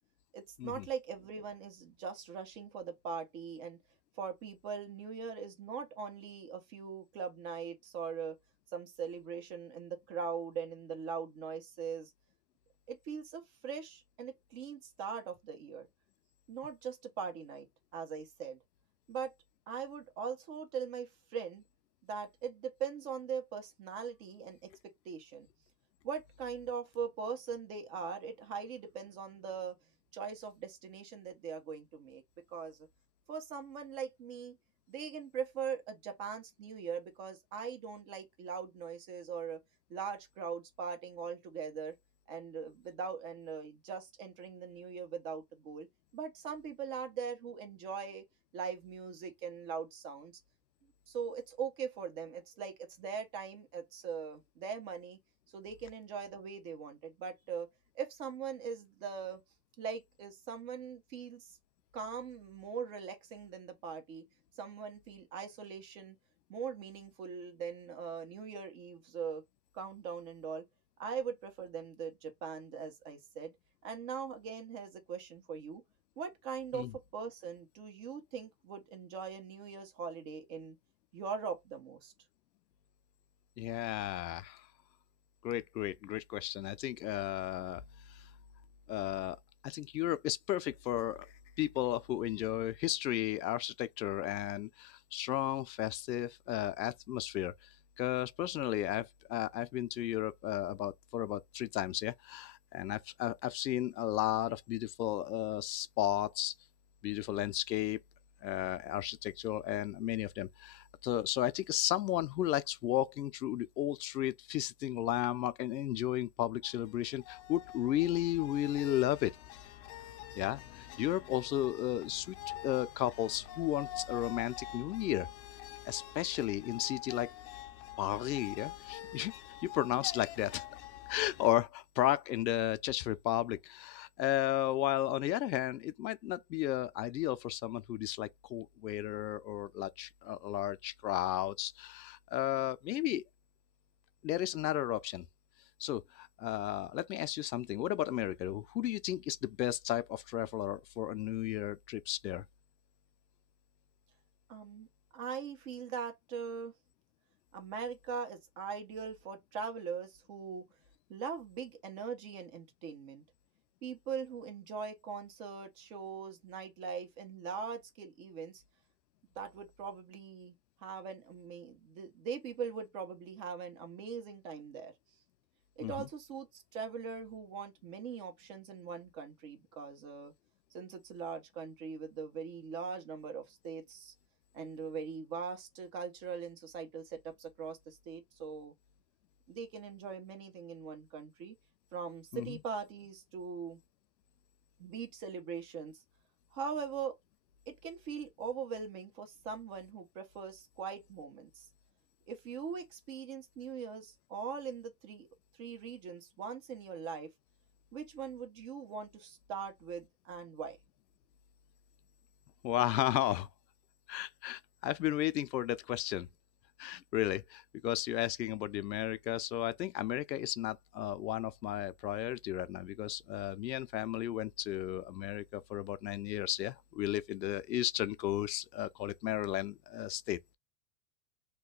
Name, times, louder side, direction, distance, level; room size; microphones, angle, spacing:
voice 1, 0.3-3.8 4.2-8.4 8.7-12.1 12.9-15.9 16.5-17.7 17.9-18.6 19.1-19.3 19.7-21.6 22.0-24.7 25.0-25.5 26.0-29.7 30.1-32.2 32.5-32.9 33.3-34.6 34.9-39.6 39.9-41.9 42.3-45.9 46.1-48.2 48.5-50.3 51.1-55.2 55.5-57.7 57.9-59.4 59.8-61.5 61.9-64.3 64.6-66.2 66.5-69.4 69.7-70.7 71.0-73.5 73.8-75.8 76.2-80.7 81.1-82.1 154.5-154.9 155.1-156.7 157.5-160.6 161.1-163.2 163.8-168.6 169.3-170.5 170.8-174.9 175.8-180.3 180.7-184.1 184.5-188.7 189.5-191.5 191.9-193.8 194.8-196.0 196.5-197.2 197.7-201.6 202.3-205.3 205.5-207.3 207.9-210.8, right 6 dB, 55° right, 1.3 m, -41 dB
voice 2, 83.6-84.6 85.4-87.8 88.1-88.2 88.9-89.4 89.6-91.3 91.6-97.5 98.0-106.5 107.0-108.0 108.4-119.3 120.3-122.4 122.6-125.3 125.8-127.3 128.0-129.3 129.6-130.6 131.1-143.2 144.2-145.3 145.8-152.5 175.8-175.9 192.3-192.6 212.6-213.5 214.1-216.3 216.8-230.6, left 13 dB, 90° left, 0.6 m, -34 dB
sound 1, 116.6-131.5, left 13 dB, 35° left, 0.5 m, -47 dB
2.9 x 2.2 x 3.8 m
hypercardioid pair, 115°, 50 cm